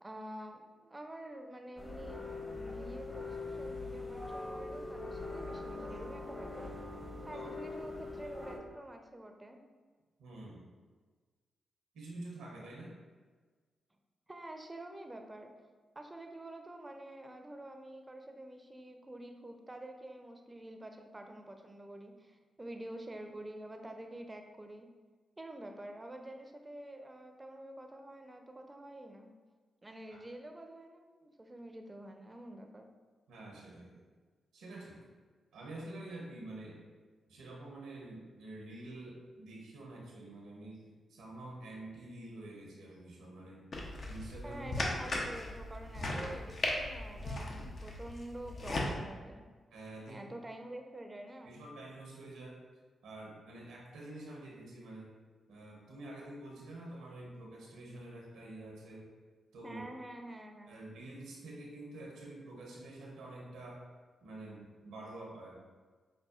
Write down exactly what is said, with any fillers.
আ আমার মানে এমনি উম ইয়ে সোশ্যাল মিডিয়া কন্ট্রোল ওয়ার্লডেও তাদের সাথেই বেশি মিল এরকম একটা ব্যাপার। হ্যাঁ, কিছু, কিছু ক্ষেত্রে ব্যতিক্রম আছে বটে। হুম। কিছু, কিছু থাকে, তাই না? হ্যাঁ, সেরমই ব্যাপার। আসলে কি বলতো মানে আ ধরো আমি কারো সাথে মিশি, ঘুরি খুব, তাদেরকে আমি মোস্টলি রিল পাচান পাঠানো পছন্দ করি। ভিডিও শেয়ার করি, আবার তাদেরকেই ট্যাগ করি। এরম ব্যাপার। আবার যাদের সাথে আ তেমনভাবে কথা হয় না, তো কথা হয়ই না। মানে রিয়েলেও কথা হয় না, সোশ্যাল মিডিয়াতেও হয় না, এমন ব্যাপার। হ্যাঁ, সেটাই। সেটা ঠিক। আমি আসলে ওই আরকি মানে সেরকম মানে রিল দেখিও না অ্যাকচুয়ালি। মানে আমি সামহাউ অ্যান্টি রিল হয়ে গেছি আমি ভীষণ। মানে হ্যাঁ, ইনস্টাগ্রামে এটা ভালো করেছো। কারণ এত এডিকশন না, ওটা মানে প্রচন্ড প্রবলেম থাকে। হ্যাঁ, মানে এত দেখি টাইম ওয়েস্ট হয়ে যায় না? ভীষণ টাইম ওয়েস্ট হয়ে যায়। আর মানে একটা জিনিস আমি দেখেছি মানে আহ, তুমি আগের দিন বলছিলে না তোমার ওই প্রোক্রাস্টিনেশনের একটা ইয়ে আছে। তো হ্যাঁ, হ্যাঁ, হ্যাঁ, হ্যাঁ। রিলস থেকে কিন্তু অ্যাকচুয়ালি প্রোক্রাস্টিনেশনটা অনেকটা মানে বাড়োয়া পায়।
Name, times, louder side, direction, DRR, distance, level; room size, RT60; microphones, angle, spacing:
voice 1, 0.0-6.7 7.3-9.6 14.3-15.5 16.0-24.9 25.4-29.3 29.8-32.9 44.4-49.4 50.0-51.6 59.6-60.8, right 1 dB, 25° right, 4 dB, 0.5 m, -48 dB
sound 1, 1.8-8.6, left 3 dB, 25° left, 0.9 m, -42 dB
voice 2, 10.2-10.7 11.9-12.9 30.1-30.2 33.3-34.0 34.5-35.0 35.5-36.8 37.3-43.7 44.1-44.7 49.7-50.2 51.4-52.6 53.0-55.1 55.5-59.1 59.5-59.9 60.7-63.8 64.2-65.5, right 2 dB, 85° right, -2 dB, 0.7 m, -47 dB
sound 2, 43.7-48.9, left 1 dB, 55° left, 0.6 m, -37 dB
5.3 x 2.3 x 2.4 m, 1.4 s
supercardioid pair, 45°, 0 cm